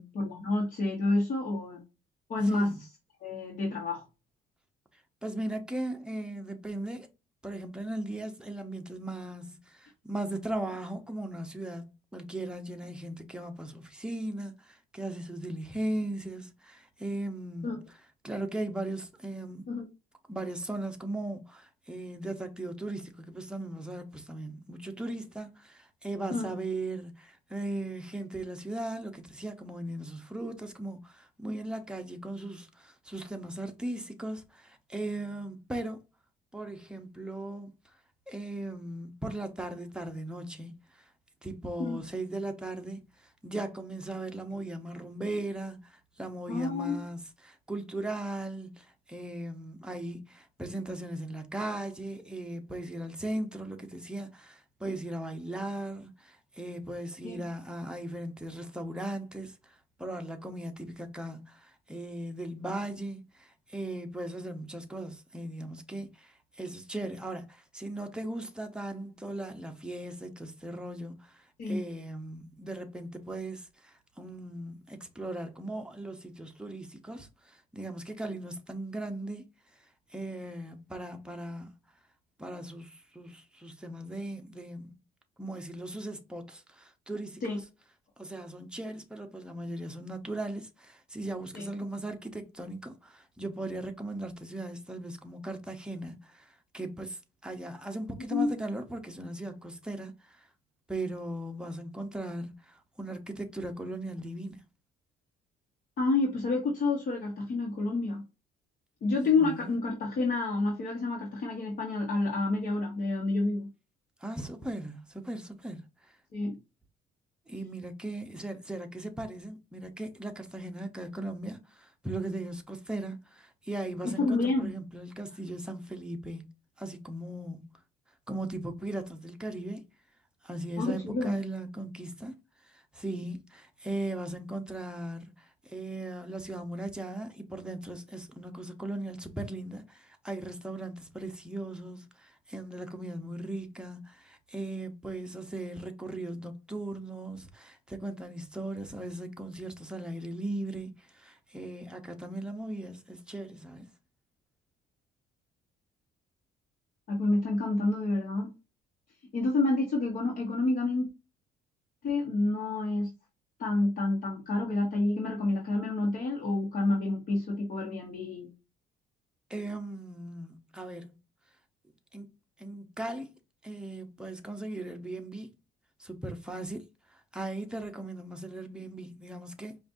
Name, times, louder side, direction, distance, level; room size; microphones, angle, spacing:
voice 1, 0.0-1.8 2.3-2.7 3.2-4.0 17.6-17.8 19.7-19.9 26.3-26.5 41.8-42.0 46.5-47.0 57.2-57.4 71.6-71.8 87.4-87.6 91.5-91.7 98.3-98.5 106.0-108.2 109.0-113.7 116.3-116.6 124.0-124.7 130.8-131.4 157.1-158.5 159.3-161.1 162.0-163.1 163.6-168.5, left 2 dB, 55° left, 1.2 m, -29 dB
voice 2, 2.4-2.8 5.2-7.1 7.4-17.8 18.2-19.7 20.3-36.0 36.5-37.7 38.3-41.0 41.4-79.5 80.1-81.7 82.4-84.9 85.4-87.6 88.2-100.5 100.9-104.6 109.1-109.7 114.2-116.2 117.5-126.5 126.8-127.7 128.3-129.8 130.4-132.3 132.6-153.9 169.5-171.1 172.1-172.3 172.6-173.3 173.6-175.5 176.0-176.8 177.1-179.8, right 1 dB, 5° right, 0.7 m, -38 dB
5.0 x 2.5 x 2.6 m
cardioid pair, 110°, 17 cm